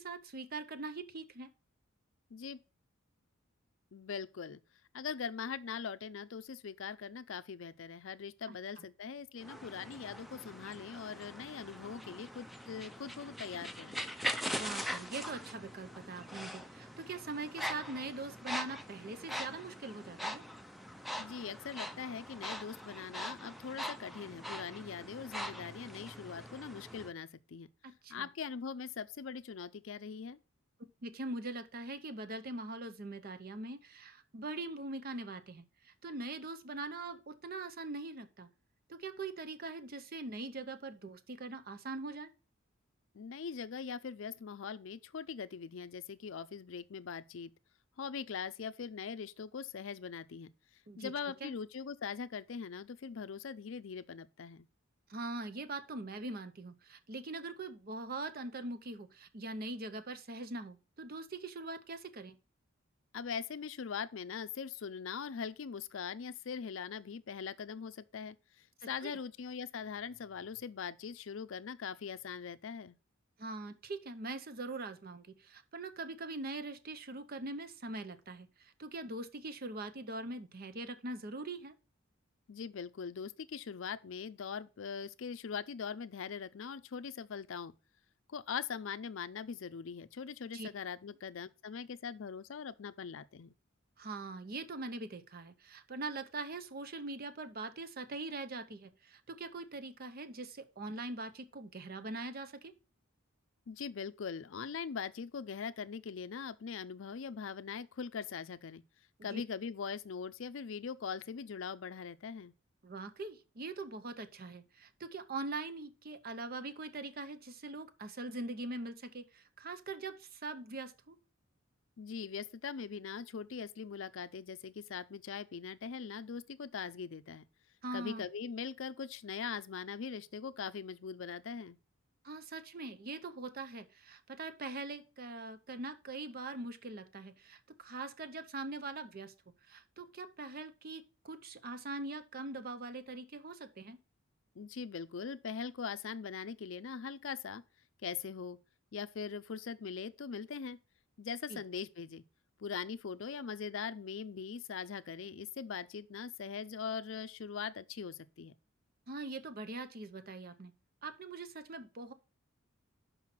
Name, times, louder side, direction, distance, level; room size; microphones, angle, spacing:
voice 1, 0.0-1.5 8.5-8.8 14.5-20.4 27.8-28.3 31.0-38.5 38.9-42.3 50.9-51.1 51.4-51.5 55.1-62.4 69.0-69.2 73.4-81.8 90.5-90.7 94.0-102.7 109.2-109.4 112.8-121.2 127.8-128.2 132.2-139.3 139.7-144.0 151.5-151.6 159.1-160.7 161.0-162.1, right 2 dB, 45° right, 0.7 m, -42 dB
voice 2, 3.9-4.6 4.9-14.0 21.2-27.7 28.1-30.4 43.1-47.5 48.0-54.7 63.1-73.0 82.5-87.7 88.3-93.5 103.7-108.8 109.2-112.5 122.0-127.4 127.9-131.8 144.6-147.6 148.0-148.6 148.9-150.8 151.2-152.2 152.6-158.5, left 6 dB, 65° left, 0.5 m, -41 dB
sound 1, 9.4-27.1, equal, ahead, 0.5 m, -43 dB
5.8 x 5.4 x 5.9 m
head